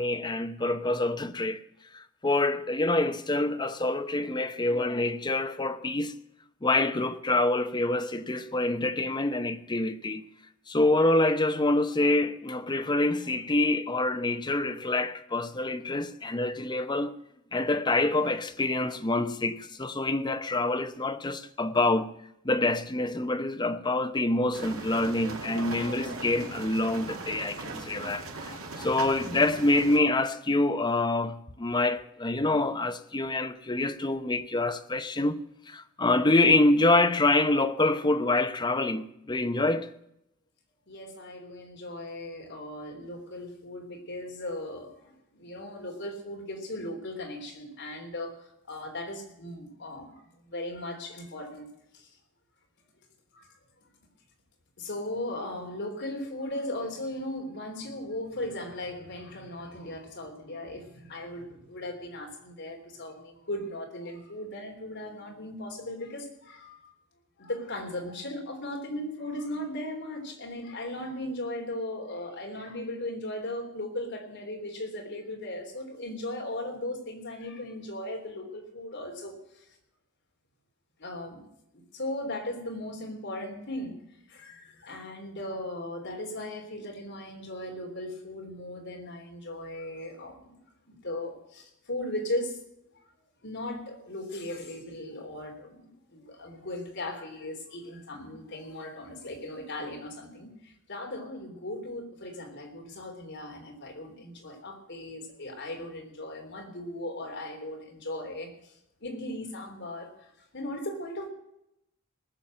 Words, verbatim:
and purpose of the trip. For you know, instance, a solo trip may favor nature for peace, while group travel favors cities for entertainment and activity. So overall, I just want to say, you know, preferring city or nature reflect personal interest, energy level, and the type of experience one seeks. So showing that travel is not just about the destination, but it's about the emotion, learning, and memories gained along the day. I can say that. So that's made me ask you, uh, my, uh, you know, ask you and curious to make you ask question. Uh, do you enjoy trying local food while traveling? Do you enjoy it? Yes, I do enjoy uh, local food because uh, you know local food gives you local connection, and uh, uh, that is mm, uh, very much important. So uh, local food is also, you know, once you go, for example, I went from North India to South India. If I would would have been asking there to serve me good North Indian food, then it would have not been possible because the consumption of North Indian food is not there much, and it, I'll not be enjoy the uh, I'll not be able to enjoy the local culinary which is available there. So to enjoy all of those things, I need to enjoy the local food also. Um, so that is the most important thing, and uh, that is why I feel that you know I enjoy local food more than I enjoy um, the food which is not locally available, or um, going to cafes, eating something monotonous like you know Italian or something. Rather, you go to, for example, I go to South India, and if I don't enjoy appes, I don't enjoy madhu, or I don't enjoy idli, sambar, then what is the point of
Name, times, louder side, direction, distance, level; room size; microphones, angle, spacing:
voice 1, 0.0-1.6 1.9-6.2 6.6-10.2 10.7-17.2 17.5-22.1 22.4-35.4 35.7-39.9, left 2 dB, 20° left, 0.8 m, -26 dB
sound 1, 24.5-30.0, right 3 dB, 70° right, 2.4 m, -39 dB
voice 2, 40.9-48.4 48.7-50.2 50.5-51.7 51.9-52.1 53.3-53.5 54.8-66.9 67.4-79.3 81.0-81.5 81.9-83.9 84.3-90.6 90.9-92.6 93.4-108.5 109.0-110.1 110.5-111.3, left 1 dB, 55° left, 3.5 m, -37 dB
19.5 x 7.2 x 7.8 m
head